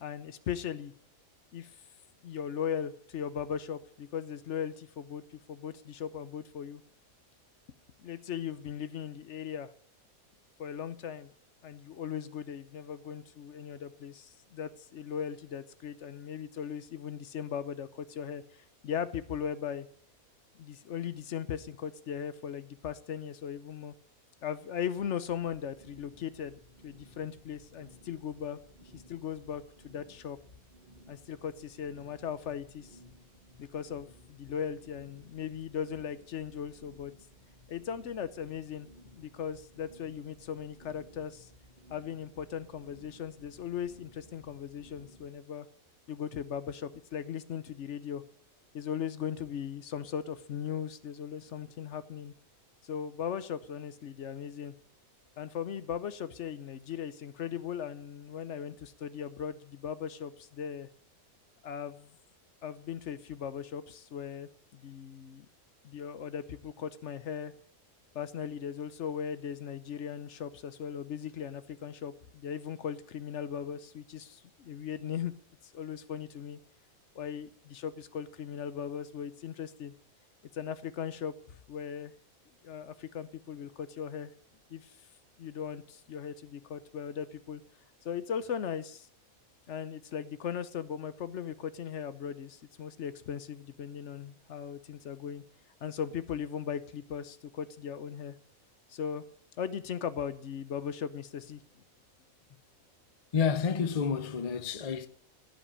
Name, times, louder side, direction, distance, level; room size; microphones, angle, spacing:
voice 1, 0.0-0.9 1.5-1.7 2.2-6.8 8.0-9.7 10.6-11.3 11.6-19.9 20.5-23.9 24.4-26.5 26.8-28.6 28.9-30.4 31.1-33.0 33.6-37.1 37.7-38.9 39.1-41.5 41.9-45.7 46.1-48.2 48.7-52.3 52.8-54.7 55.4-60.9 61.6-62.1 62.6-65.5 65.8-67.5 68.1-75.3 75.7-76.6 77.1-79.9 80.5-82.1 82.6-84.3 84.7-84.9 85.4-87.6 88.0-89.1 89.7-95.4 95.8-98.4 98.9-99.2 99.6-101.6, left 8 dB, 60° left, 1.0 m, -38 dB
sound 1, 25.3-45.3, equal, 35° right, 1.8 m, -58 dB
voice 2, 103.3-105.1, left 6 dB, 45° left, 0.5 m, -29 dB
15.5 x 5.9 x 9.9 m
omnidirectional pair, 1.5 m